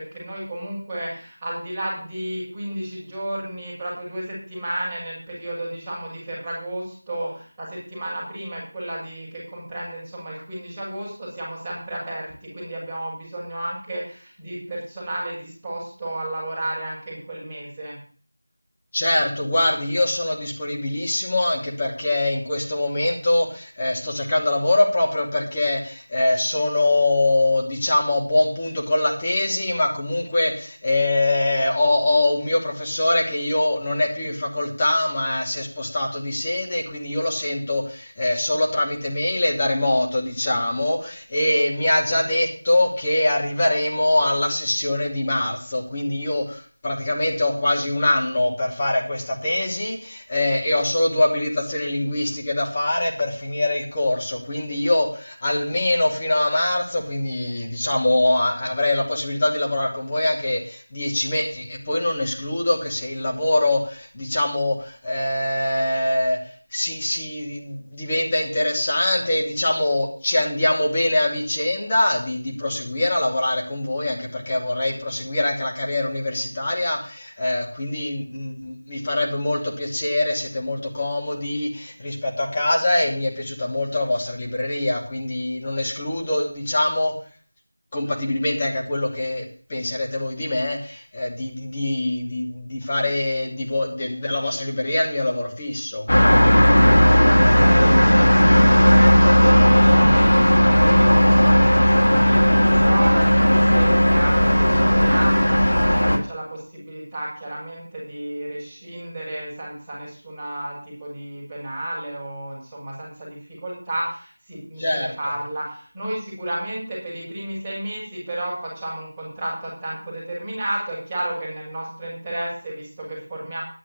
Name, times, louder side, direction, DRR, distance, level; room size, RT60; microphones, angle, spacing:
voice 1, 0.0-18.0 97.0-123.6, right 1 dB, 10° right, -10 dB, 7.0 m, -32 dB
voice 2, 18.9-66.4 66.7-87.1 87.9-96.1 114.8-115.1, left 1 dB, 20° left, -2 dB, 2.7 m, -23 dB
sound 1, 96.1-106.2, equal, 50° left, 3.7 m, -15 dB
11.5 x 8.3 x 6.8 m, 0.42 s
figure-of-eight pair, 175°, 0 cm